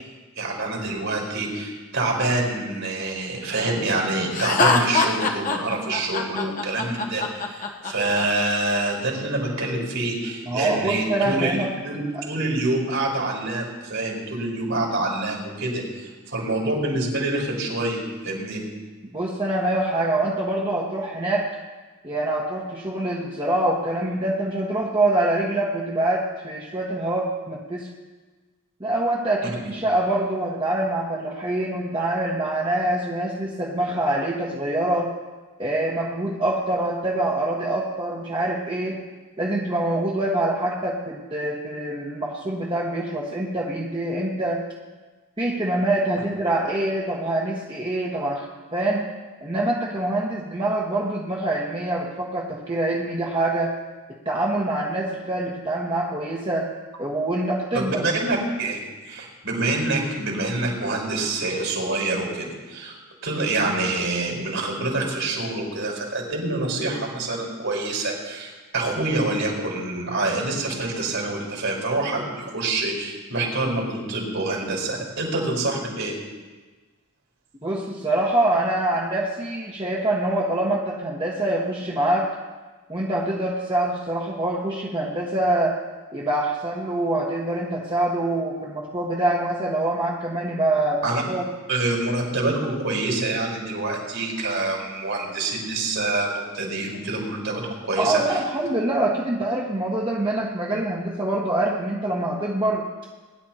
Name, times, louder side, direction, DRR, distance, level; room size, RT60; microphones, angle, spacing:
voice 1, 0.4-11.6 11.8-18.6 57.7-62.9 63.2-76.1 91.0-91.2 91.7-98.4, right 2 dB, 65° right, -1 dB, 4.8 m, -26 dB
Laughter, 4.3-8.3, left 3 dB, 35° left, 1.1 m, -23 dB
voice 2, 10.4-11.7 19.1-21.5 22.0-27.9 28.8-35.1 35.6-39.0 39.4-44.6 45.4-48.4 48.7-49.0 49.4-53.7 54.2-56.7 57.0-58.0 77.6-82.3 82.9-85.8 86.1-91.4 98.0-102.9, right 1 dB, 25° right, -4 dB, 1.5 m, -25 dB
22.0 x 11.5 x 3.0 m, 1.3 s
head